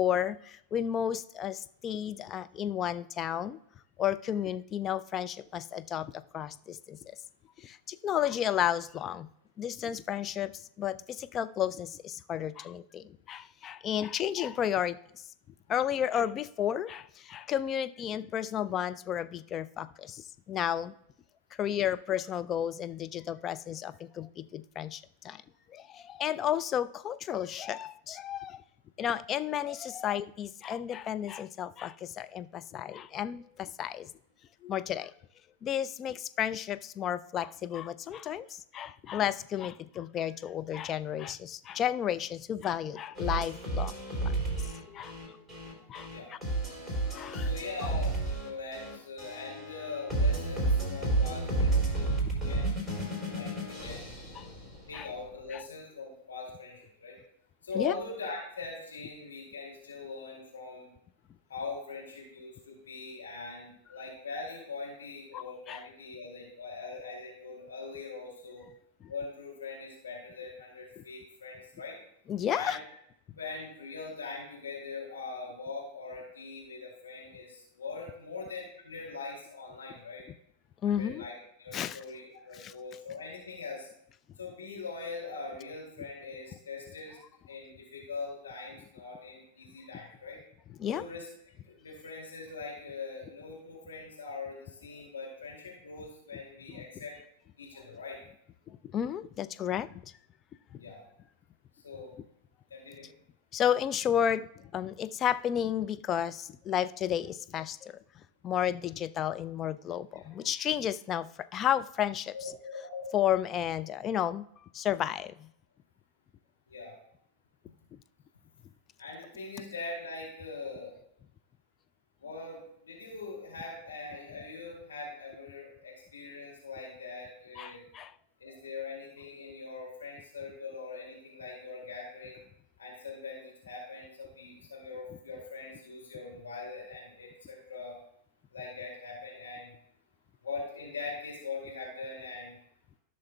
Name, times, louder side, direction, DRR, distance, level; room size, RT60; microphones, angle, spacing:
voice 1, 0.0-3.6 4.0-7.2 7.6-9.3 9.6-15.2 15.7-20.9 21.6-25.4 25.7-28.6 29.0-34.1 34.6-35.1 35.6-43.9 44.2-44.3 44.6-45.4 45.9-46.4 47.0-47.5 54.3-54.5 54.9-55.1 55.5-55.7 57.7-58.0 65.3-65.8 71.0-71.1 72.3-72.8 80.8-81.3 81.7-82.0 82.5-82.7 86.0-86.1 90.7-91.1 96.3-96.4 96.7-96.8 98.7-100.1 100.7-100.8 103.5-104.5 104.7-107.9 108.4-112.8 113.1-114.4 114.7-115.5 127.6-128.1, left 10 dB, 30° left, 12 dB, 0.3 m, -32 dB
sound 1, 43.2-55.1, right 2 dB, 5° left, 3.8 m, -31 dB
voice 2, 47.3-51.9 52.3-52.8 53.3-54.1 54.9-57.2 57.6-60.9 61.5-68.6 69.1-72.0 72.5-72.8 73.4-80.2 80.8-81.3 81.6-83.9 84.4-87.2 87.5-90.4 90.9-91.3 91.7-97.1 97.6-98.2 100.8-101.0 101.8-102.1 102.7-103.1 112.6-113.2 116.7-116.9 119.0-120.9 122.2-127.8 128.4-132.4 132.8-137.9 138.5-139.7 140.4-142.5, left 4 dB, 70° left, -3 dB, 2.5 m, -42 dB
15.0 x 6.3 x 2.3 m, 0.73 s
figure-of-eight pair, 90°, 0 cm